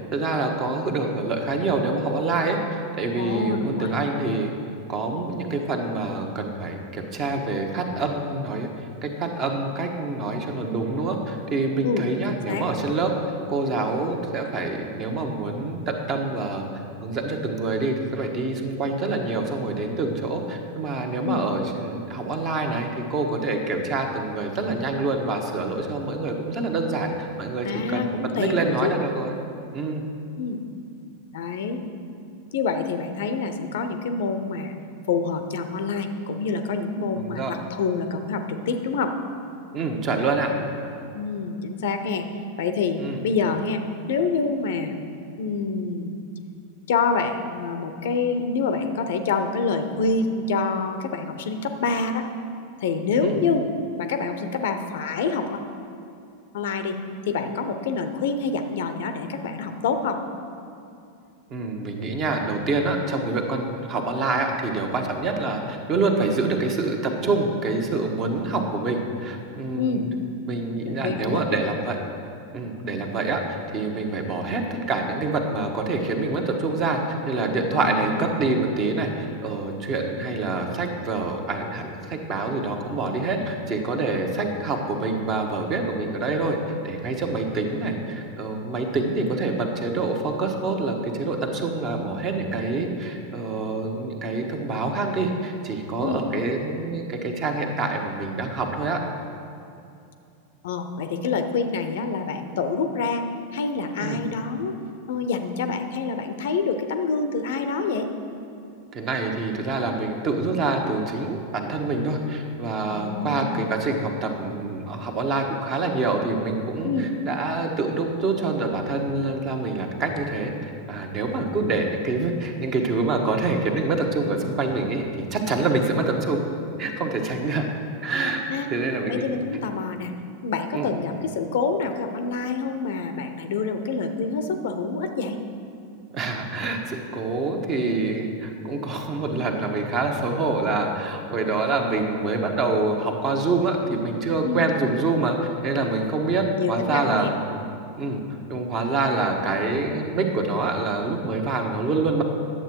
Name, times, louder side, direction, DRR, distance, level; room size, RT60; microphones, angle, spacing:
voice 1, 0.1-4.5 4.9-8.7 9.0-13.1 13.5-29.4 29.7-30.0 37.2-37.5 39.7-40.5 43.0-43.2 53.2-53.4 61.5-70.1 70.5-72.0 72.5-86.6 86.8-99.0 104.0-104.2 108.9-126.4 126.8-127.6 128.0-128.4 128.7-129.4 130.7-130.9 136.1-147.3 148.0-148.2 148.5-152.2, right 3 dB, 30° right, 3 dB, 1.2 m, -26 dB
voice 2, 3.1-3.9 11.8-12.6 21.2-21.5 27.6-28.9 30.4-30.6 31.3-31.8 32.5-34.7 35.1-39.1 41.1-42.3 42.6-43.8 44.1-45.0 45.4-46.2 46.9-52.3 52.8-53.7 54.0-55.6 56.5-57.0 57.3-60.2 69.8-70.1 70.8-71.6 77.7-78.3 96.0-96.2 100.6-103.2 103.5-104.7 105.1-108.1 112.9-113.6 116.8-117.1 128.5-128.7 129.1-130.1 130.4-135.4 144.4-144.7 146.6-147.3, left 4 dB, 55° left, 8 dB, 0.7 m, -26 dB
10.5 x 7.6 x 4.6 m, 2.6 s
figure-of-eight pair, 90°, 0 cm